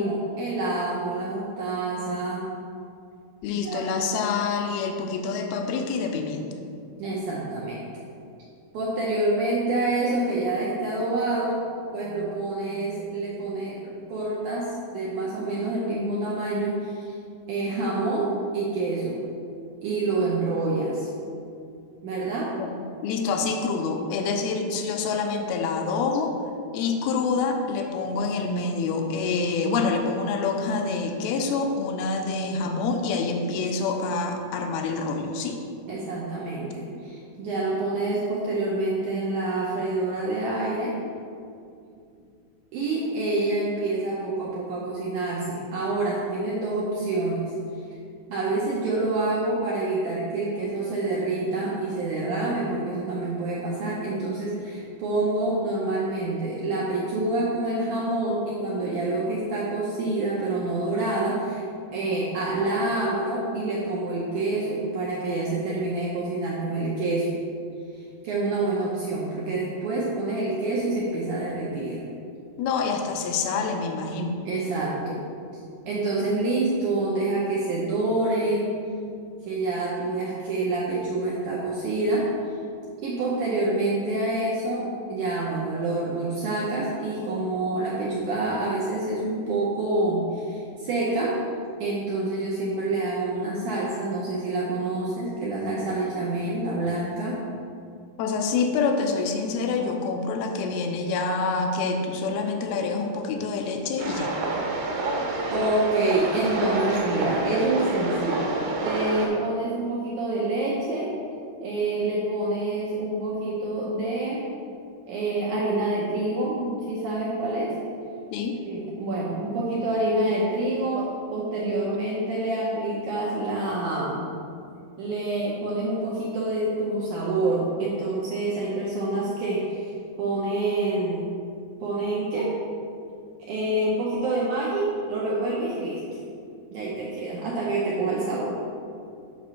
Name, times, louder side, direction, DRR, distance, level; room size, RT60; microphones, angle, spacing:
voice 1, 0.0-2.5 3.5-3.9 7.0-7.8 8.7-11.6 11.9-17.1 17.5-19.2 19.8-21.1 22.0-22.5 35.9-41.0 42.7-47.5 48.3-61.6 61.9-67.3 68.2-72.0 74.5-75.2 75.9-78.7 79.5-82.3 83.0-91.3 91.8-97.4 105.3-111.1 111.6-114.4 115.1-117.7 118.7-124.2 125.0-131.3 131.8-132.5 133.4-136.0 136.7-138.6, right 2 dB, 80° right, -6 dB, 1.8 m, -27 dB
voice 2, 3.4-6.5 22.6-26.3 26.7-35.6 72.6-74.4 98.2-104.4 118.3-118.6, left 4 dB, 85° left, 3 dB, 2.5 m, -27 dB
sound 1, 104.0-109.3, right 2 dB, 60° right, 2.3 m, -28 dB
5.9 x 4.3 x 6.2 m, 2.4 s
omnidirectional pair, 4.5 m